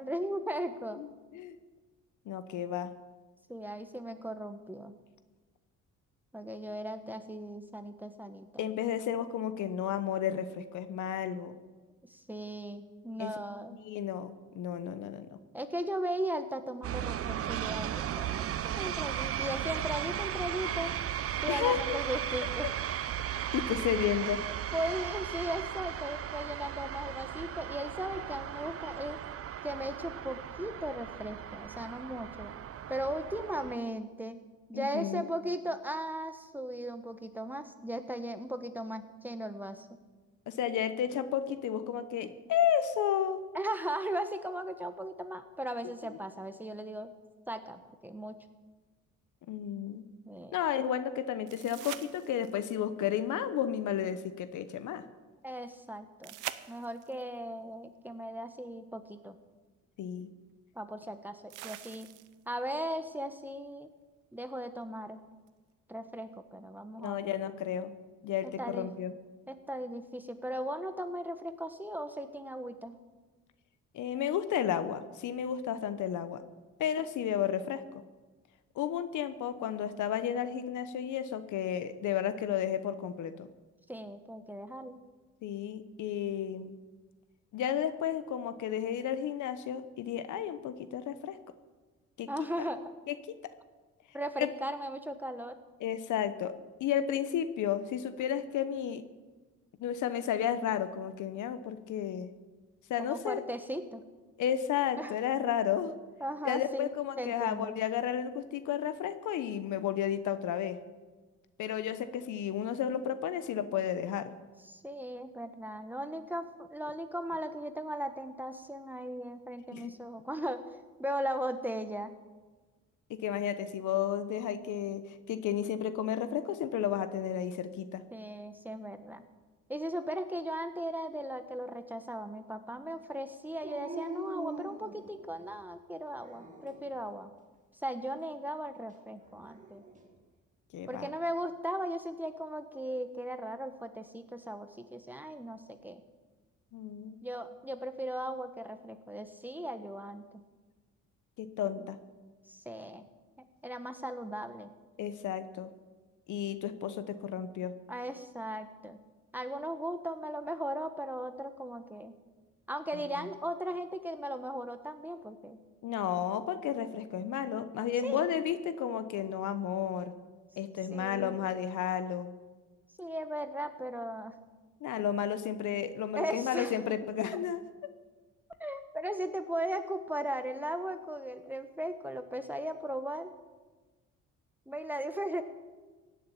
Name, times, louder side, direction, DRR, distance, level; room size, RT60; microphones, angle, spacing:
voice 1, 0.0-1.0 3.5-5.0 6.3-8.6 12.1-13.8 15.5-20.9 21.4-22.7 24.0-24.1 24.7-29.2 29.6-32.5 32.9-34.4 34.7-40.0 43.5-47.1 47.5-48.4 50.2-50.6 55.4-56.3 56.7-59.3 60.7-62.1 62.5-63.9 64.3-65.2 65.9-67.3 68.6-68.9 69.5-73.0 83.9-85.0 92.3-92.9 94.1-95.6 103.0-104.1 105.0-105.1 106.2-107.8 114.7-120.6 121.0-122.1 128.1-129.2 129.7-137.3 137.8-139.8 140.9-146.0 147.2-150.2 152.5-153.1 153.6-154.7 157.9-159.0 159.3-162.1 162.7-165.6 168.0-168.2 170.9-171.3 173.0-174.4 176.1-176.8 178.6-183.3 184.7-185.4, right 1 dB, 5° right, 9 dB, 1.4 m, -37 dB
voice 2, 1.0-1.6 2.3-2.9 8.6-11.6 13.2-13.3 13.8-15.3 21.5-22.0 23.3-24.4 34.7-35.3 40.5-43.4 49.5-50.0 50.5-55.0 60.0-60.3 67.0-67.9 68.2-69.1 73.9-76.4 76.8-78.0 78.7-83.5 85.4-86.8 87.5-91.4 92.2-92.5 93.1-93.2 93.4-93.5 94.4-94.5 95.8-96.5 96.8-99.0 99.8-102.3 102.9-103.4 104.4-105.9 106.4-110.8 111.6-114.3 119.7-119.9 123.1-125.0 125.3-128.0 140.7-141.1 146.7-147.2 151.4-152.0 155.0-155.7 156.3-157.7 162.9-163.3 165.8-170.1 170.6-172.3 174.8-177.6, left 9 dB, 75° left, 12 dB, 1.1 m, -32 dB
sound 1, 16.8-33.8, right 11 dB, 50° right, 0.6 m, -36 dB
sound 2, 51.5-52.7 56.2-57.2 59.1-59.2 61.5-62.5 65.5-65.6, right 14 dB, 90° right, 0.8 m, -43 dB
Dog, 133.6-135.5 136.2-137.0 139.2-140.1, right 2 dB, 25° right, 2.1 m, -43 dB
16.0 x 7.5 x 10.0 m, 1.3 s
cardioid pair, 90°, 30 cm